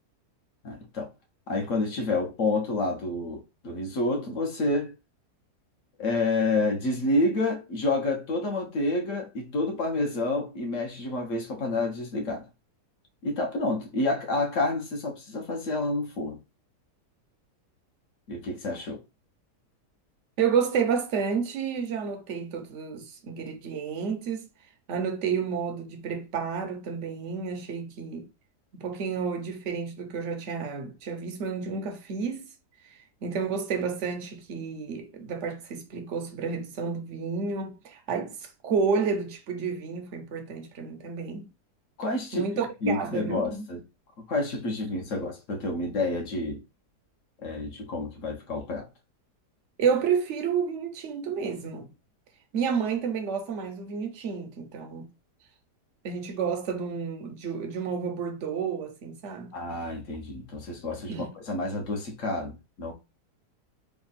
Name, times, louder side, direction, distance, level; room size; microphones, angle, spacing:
voice 1, 0.6-1.1 1.5-4.9 6.0-12.4 13.2-16.4 18.3-19.0 42.0-42.5 42.8-43.8 44.2-46.6 47.4-48.9 59.5-62.9, left 2 dB, 55° left, 1.3 m, -29 dB
voice 2, 20.4-24.5 24.9-28.3 28.7-32.4 32.9-33.0 33.2-41.5 42.3-43.7 49.8-51.9 52.5-55.0 56.0-59.6 61.1-61.3, right 6 dB, 55° right, 0.9 m, -30 dB
3.6 x 2.3 x 3.9 m
omnidirectional pair, 1.8 m